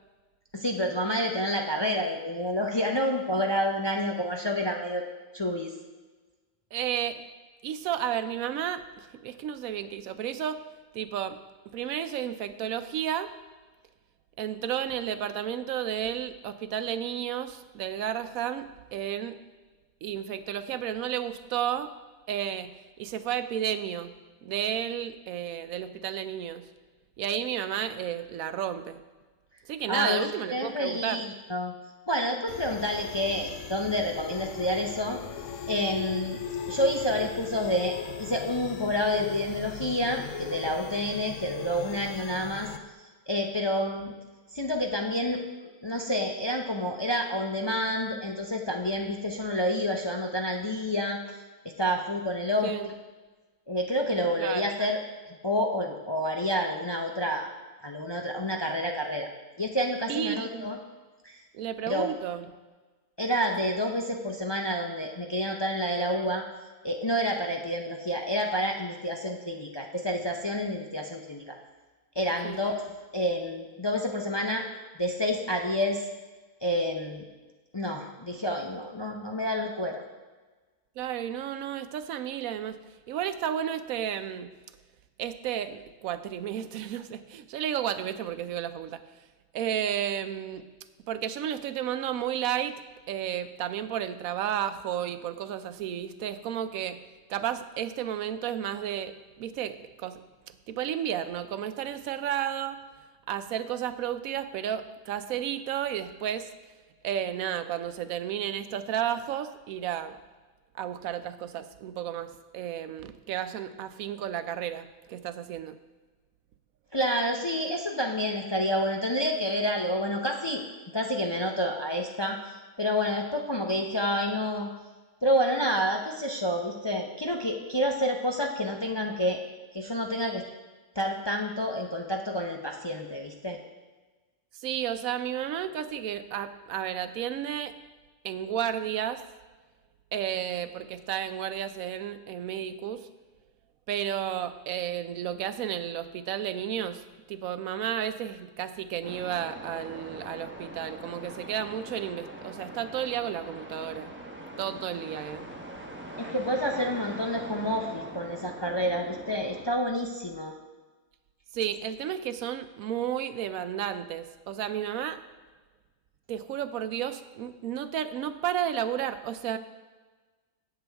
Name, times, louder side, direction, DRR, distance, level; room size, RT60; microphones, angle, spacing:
voice 1, 0.5-5.0 5.3-5.7 29.9-31.7 32.1-35.2 35.7-36.4 36.7-42.7 43.3-44.2 44.5-51.2 51.6-52.9 53.7-55.0 55.4-57.5 57.8-59.3 59.6-60.8 61.2-61.4 61.9-62.1 63.2-66.5 66.8-71.6 72.2-72.7 73.1-74.6 75.0-76.0 76.6-77.2 77.7-80.0 116.9-120.6 120.9-122.4 122.8-124.7 125.2-129.4 129.7-130.4 131.0-133.6 156.2-160.5, equal, 35° left, 1 dB, 0.4 m, -29 dB
voice 2, 6.7-7.2 7.6-10.6 10.9-11.4 11.7-13.3 14.4-19.4 20.0-21.9 22.3-24.1 24.4-26.7 27.2-29.0 29.7-31.3 52.6-52.9 54.4-54.7 60.1-60.7 61.5-62.5 72.4-72.7 81.0-84.5 85.2-89.0 89.5-90.7 91.1-97.0 97.3-100.2 100.7-102.8 103.3-106.5 107.0-110.2 110.7-115.8 134.6-137.8 138.2-139.2 140.1-143.1 143.9-147.0 147.3-154.1 154.6-155.5 161.5-165.2 166.3-169.6, right 10 dB, 75° right, 11 dB, 1.0 m, -32 dB
sound 1, 32.5-42.8, left 7 dB, 65° left, 0.9 m, -38 dB
sound 2, 149.0-159.7, right 1 dB, 10° right, 0.9 m, -42 dB
17.0 x 6.9 x 3.5 m, 1.3 s
omnidirectional pair, 1.5 m